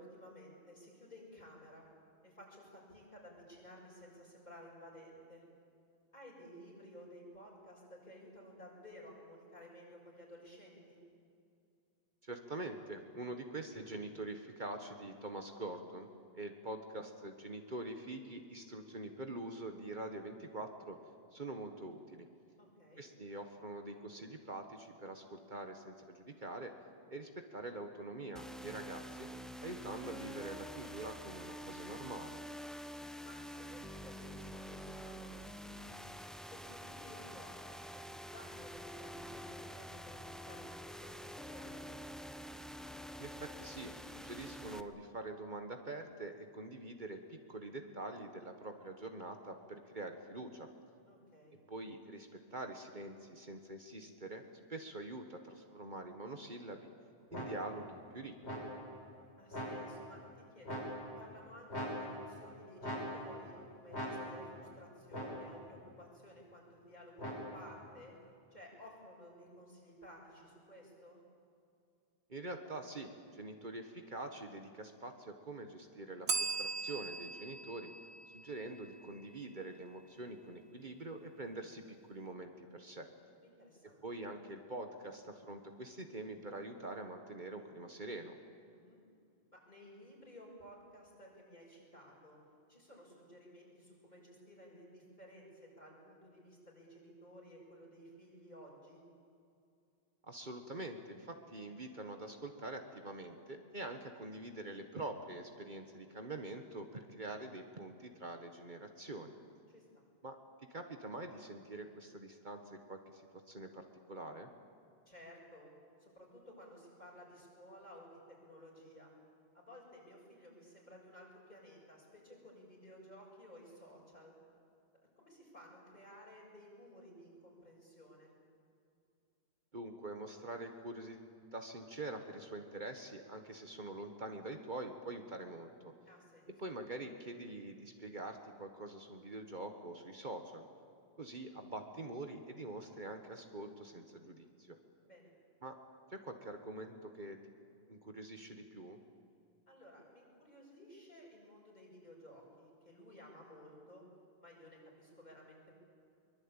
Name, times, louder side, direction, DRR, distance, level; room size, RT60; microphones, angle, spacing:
voice 1, 0.0-1.8 2.2-5.4 6.1-11.0 22.6-23.0 33.2-36.0 36.5-41.8 51.1-51.6 59.4-60.2 60.5-60.8 61.1-68.1 68.5-71.2 83.4-84.0 88.7-89.0 89.5-92.4 92.7-99.0 109.7-109.8 115.1-115.7 116.0-118.2 118.4-119.1 119.5-124.3 125.2-128.3 136.1-136.5 145.0-145.3 149.7-154.0 154.4-155.8, equal, 40° left, -3 dB, 7.4 m, -56 dB
voice 2, 12.2-16.1 16.3-21.0 21.3-22.3 23.0-26.7 27.1-29.3 29.6-32.4 43.2-50.7 51.7-54.4 54.7-56.9 57.3-58.6 72.3-77.9 78.3-81.8 82.1-83.1 84.0-88.4 100.2-109.3 110.2-110.4 110.7-113.2 113.5-114.5 129.7-131.2 131.5-135.9 136.6-140.6 141.2-144.8 145.6-145.8 146.1-147.4 147.9-149.0, right 2 dB, 45° right, 5 dB, 1.6 m, -45 dB
A Sick Piano, 28.4-44.8, equal, ahead, 0.7 m, -47 dB
sound 1, 57.3-57.9 58.4-59.0 59.5-60.2 60.7-61.3 61.7-62.5 62.8-63.5 63.9-64.6 65.1-65.7 67.2-67.8, equal, 85° left, 6.4 m, -42 dB
Bell, 76.3-79.1, right 4 dB, 75° right, 1.6 m, -39 dB
23.5 x 22.5 x 8.9 m, 2.4 s
omnidirectional pair, 1.1 m